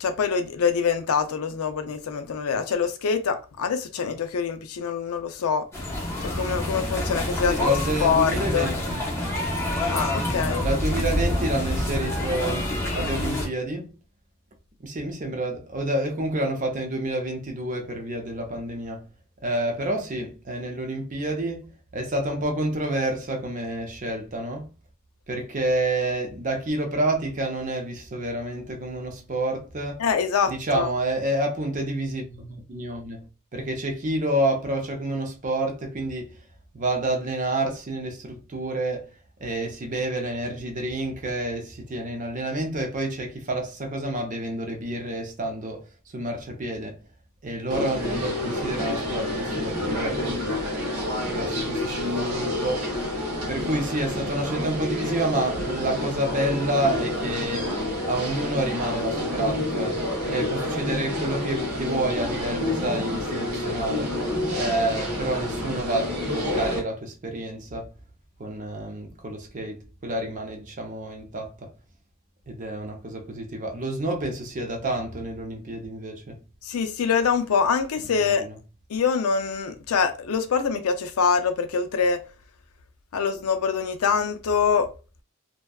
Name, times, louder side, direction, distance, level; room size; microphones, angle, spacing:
voice 1, 0.0-5.6 6.2-7.7 8.0-8.7 9.9-10.7 30.0-30.9 76.7-78.4 78.9-82.2 83.1-84.9, left 6 dB, 75° left, 0.4 m, -24 dB
sound 1, 5.7-13.5, left 1 dB, 10° left, 0.5 m, -27 dB
voice 2, 7.5-9.0 10.6-13.9 14.8-19.0 19.4-24.7 25.3-30.0 30.5-36.3 36.7-39.1 39.4-45.8 46.1-47.0 47.4-50.6 51.3-52.9 53.5-57.7 58.1-60.0 60.3-64.1 64.6-67.9 68.4-71.5 72.5-76.3 78.0-78.6, right 1 dB, 35° right, 0.6 m, -29 dB
sound 2, 47.7-66.8, left 1 dB, 85° right, 1.0 m, -29 dB
2.6 x 2.1 x 2.3 m
head